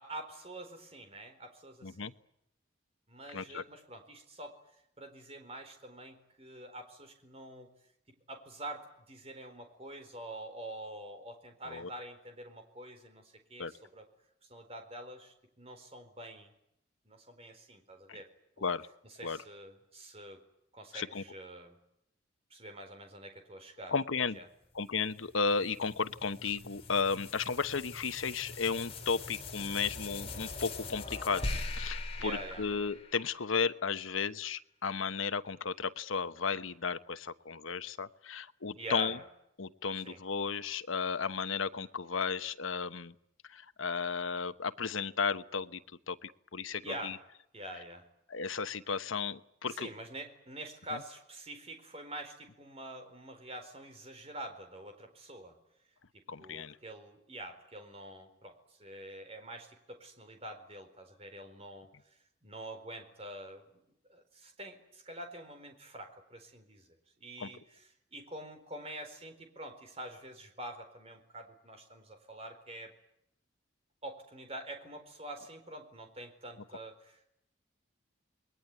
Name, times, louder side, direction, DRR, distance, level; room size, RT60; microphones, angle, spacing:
voice 1, 0.0-2.1 3.1-4.6 5.0-7.7 8.3-14.1 14.5-16.5 17.0-18.3 18.6-18.7 19.2-20.4 20.7-21.8 22.5-23.9 24.3-24.4 32.2-32.6 38.8-39.2 40.0-40.2 46.8-47.2 47.5-48.0 49.7-55.6 56.4-61.9 62.4-63.8 64.1-66.9 67.2-72.9 74.0-77.3, right 1 dB, 30° right, 6 dB, 4.3 m, -46 dB
voice 2, 1.8-2.1 3.3-3.6 11.7-11.9 13.6-13.7 18.1-18.2 18.6-18.9 19.2-19.4 20.9-21.2 23.9-24.4 24.7-31.5 31.7-39.2 39.6-43.1 43.5-45.8 46.1-47.2 48.3-49.9 56.3-56.8 67.4-67.5, left 5 dB, 85° left, 12 dB, 1.1 m, -34 dB
sound 1, 25.0-33.6, left 2 dB, 30° left, 2.9 m, -42 dB
28.5 x 21.0 x 9.7 m, 0.79 s
head